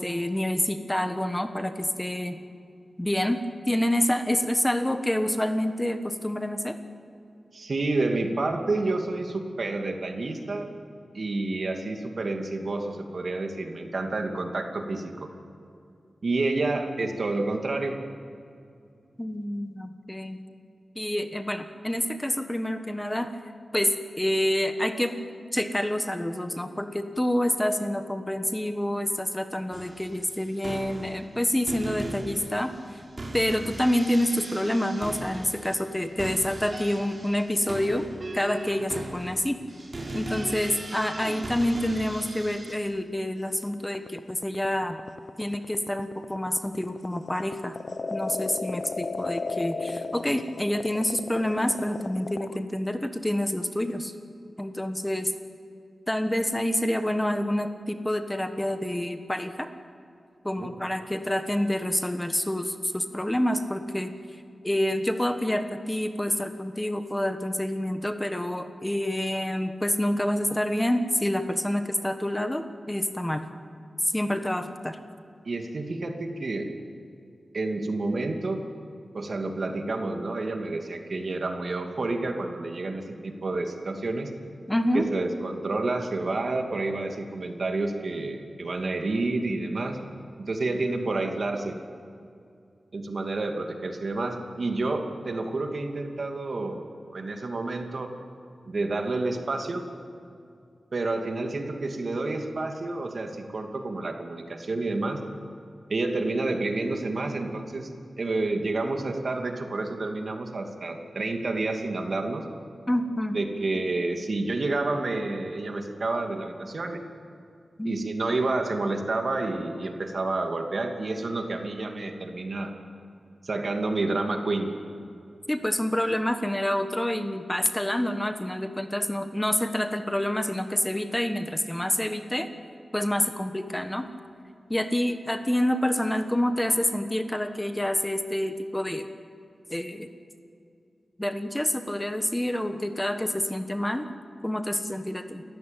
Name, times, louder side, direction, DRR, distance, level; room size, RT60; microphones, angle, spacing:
voice 1, 0.0-2.4 3.0-3.4 3.7-6.8 19.2-20.4 20.9-23.3 23.7-25.2 25.5-32.7 33.3-38.0 38.3-39.6 40.1-45.0 45.4-47.8 48.1-54.1 54.6-55.3 56.1-59.7 60.4-64.1 64.6-73.4 74.1-75.0 84.7-85.1 112.9-113.4 117.8-118.0 125.5-132.5 132.9-134.1 134.7-139.1 139.7-140.1 141.2-144.1 144.4-145.4, left 1 dB, 10° left, 8 dB, 1.4 m, -27 dB
voice 2, 7.5-10.7 11.1-15.3 16.2-18.0 60.6-60.7 75.4-76.7 77.5-78.7 79.1-84.3 84.9-90.0 90.4-91.8 92.9-96.8 97.1-98.1 98.7-99.8 100.9-105.2 105.9-107.9 108.2-112.4 113.3-117.0 117.8-122.7 123.4-124.7, right 2 dB, 60° right, 4 dB, 2.5 m, -29 dB
sound 1, 29.7-30.1 30.5-31.4 31.7-42.7, right 2 dB, 45° right, 3.9 m, -38 dB
sound 2, 43.6-52.6, left 4 dB, 65° left, 1.0 m, -34 dB
28.5 x 15.0 x 9.1 m, 2.5 s
wide cardioid pair, 75°, 0 cm